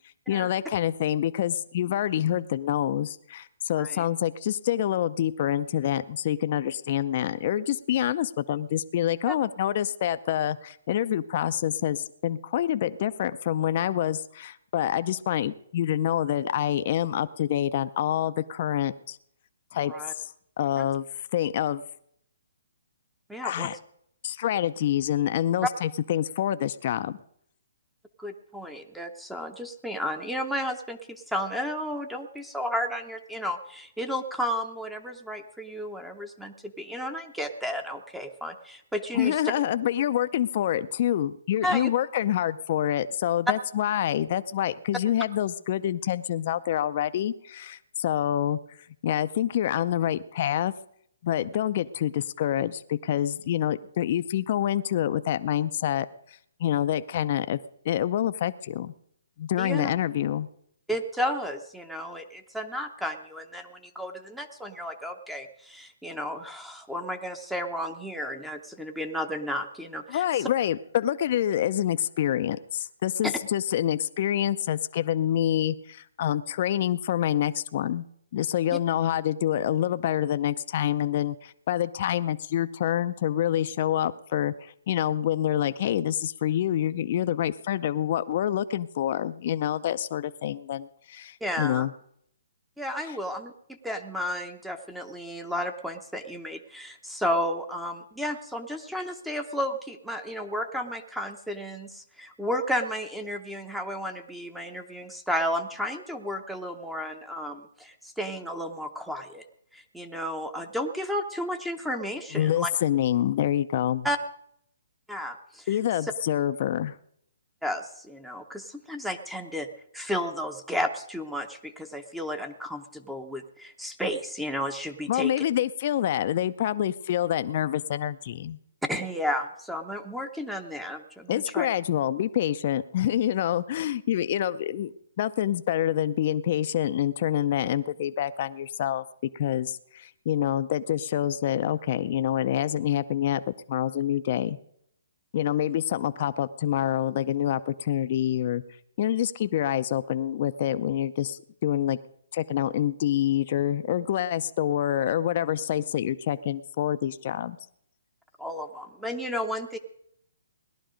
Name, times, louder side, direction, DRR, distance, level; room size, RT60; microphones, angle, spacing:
voice 1, 0.3-19.2 19.7-20.3 20.6-21.1 21.3-21.8 23.4-23.8 24.2-27.2 39.1-48.6 49.0-50.7 51.2-56.1 56.6-57.6 57.8-58.9 59.4-60.5 70.1-78.0 78.3-91.9 112.3-114.1 115.7-116.9 125.1-128.6 131.3-139.0 139.3-144.6 145.3-148.6 149.0-152.0 152.3-157.6, left 11 dB, 45° left, 12 dB, 0.5 m, -27 dB
voice 2, 19.8-20.1 20.8-20.9 23.3-23.7 28.2-39.4 41.6-41.9 59.6-59.9 60.9-70.2 73.2-73.3 91.4-91.9 92.8-109.4 109.7-112.7 114.0-114.2 115.1-115.7 117.6-119.7 119.9-125.3 128.9-131.7 158.4-159.8, equal, ahead, 6 dB, 0.8 m, -33 dB
18.0 x 11.0 x 5.1 m, 0.70 s
hypercardioid pair, 155°, 0 cm